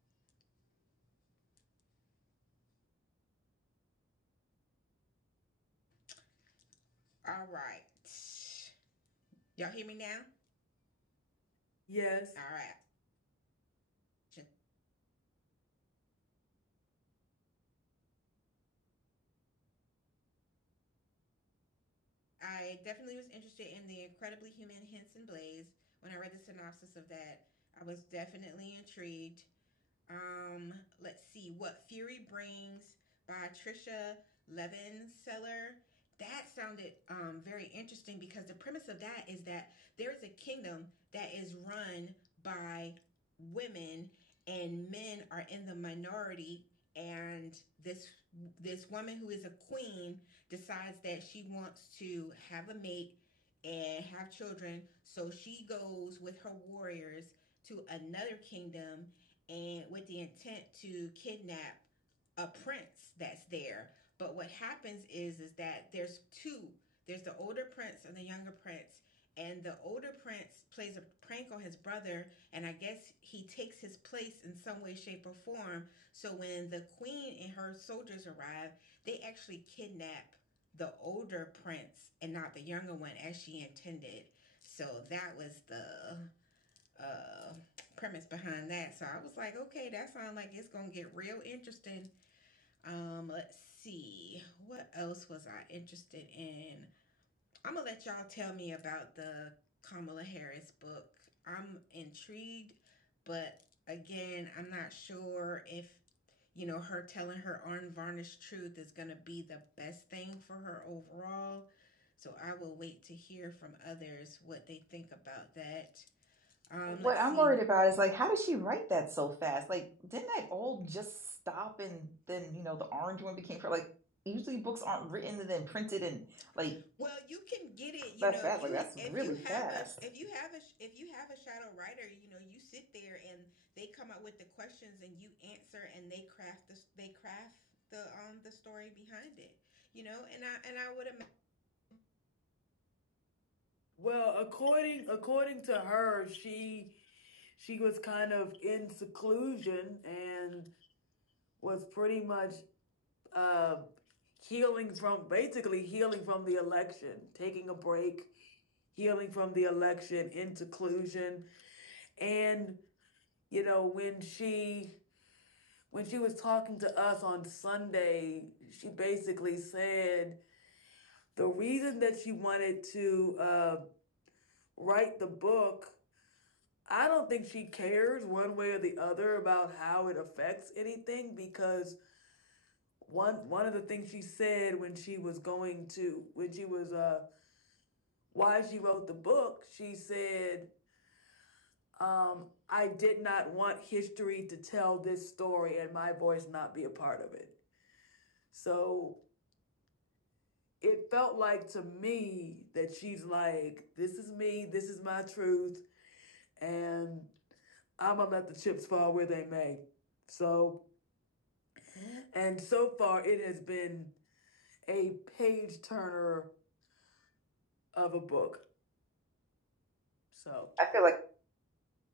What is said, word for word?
All right. Y'all hear me now? Yes. All right. I definitely was interested in The Incredibly Human Henson Blaze. When I read the synopsis of that, I was definitely intrigued. Um, let's see. What Fury Brings by Tricia Levenseller. That sounded um, very interesting because the premise of that is that there is a kingdom that is run by women and men are in the minority. And this this woman who is a queen decides that she wants to have a mate and have children. So she goes with her warriors to another kingdom and with the intent to kidnap a prince that's there. But what happens is, is that there's two. There's the older prince and the younger prince. And the older prince plays a prank on his brother, and I guess he takes his place in some way, shape, or form. So when the queen and her soldiers arrive, they actually kidnap the older prince and not the younger one as she intended. So that was the uh, premise behind that. So I was like, okay, that sounds like it's going to get real interesting. Um, let's see. What else was I interested in? I'm going to let y'all tell me about the Kamala Harris book. I'm intrigued, but again, I'm not sure if, you know, her telling her unvarnished truth is going to be the best thing for her overall. So I will wait to hear from others what they think about that. Um, what I'm see. worried about is, like, how did she write that so fast? Like, didn't that all just stop and then, you know, the orange one became, like, usually books aren't written and then printed and like. Well, you can get it. You that's know, fast. You, like, that's really fast. A, if you have a if you have a shadow writer, you know, you sit there and they come up with the questions and you answer and they craft the they craft the um the story behind it. You know, and I and I would imagine. Well, according according to her, she she was kind of in seclusion and was pretty much. Uh, healing from, basically healing from the election, taking a break, healing from the election in seclusion. And, you know, when she, when she was talking to us on Sunday, she basically said the reason that she wanted to uh, write the book, I don't think she cares one way or the other about how it affects anything, because One one of the things she said when she was going to, when she was, uh, why she wrote the book, she said, um, I did not want history to tell this story and my voice not be a part of it. So it felt like to me that she's like, this is me, this is my truth, and I'm going to let the chips fall where they may. So... And so far, it has been a page-turner of a book. So I feel like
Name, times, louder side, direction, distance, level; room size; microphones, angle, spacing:
voice 1, 7.2-8.8 9.6-10.3 12.4-12.8 14.3-14.5 22.4-25.7 26.0-27.4 27.8-29.4 30.1-32.9 33.3-34.2 34.5-35.8 36.2-40.9 41.1-42.1 42.4-43.0 43.4-46.6 46.9-53.1 53.6-57.3 57.6-61.7 62.4-66.7 67.1-80.2 80.7-86.3 86.9-96.9 97.6-99.5 99.8-103.6 103.9-106.0 106.5-117.5 127.0-137.6 137.9-141.3 141.9-142.0 221.0-221.1, left 2 dB, 40° left, 1.1 m, -47 dB
voice 2, 11.9-12.3 144.0-146.8 147.6-150.7 151.6-152.6 153.3-153.8 154.4-158.1 159.0-162.7 163.5-164.9 165.9-170.3 171.4-173.8 174.8-175.9 176.9-181.9 183.1-187.2 188.3-190.6 192.0-197.5 198.7-199.1 200.8-205.7 206.6-207.2 208.0-209.8 210.3-210.7 211.9-214.1 214.9-216.4 217.9-218.5 220.5-220.7, left 3 dB, 75° left, 1.0 m, -34 dB
voice 3, 117.0-119.8 120.1-121.2 121.5-123.9 124.3-126.7 128.2-129.8 220.8-221.1, right 1 dB, 10° right, 1.0 m, -33 dB
7.9 x 4.6 x 5.9 m
head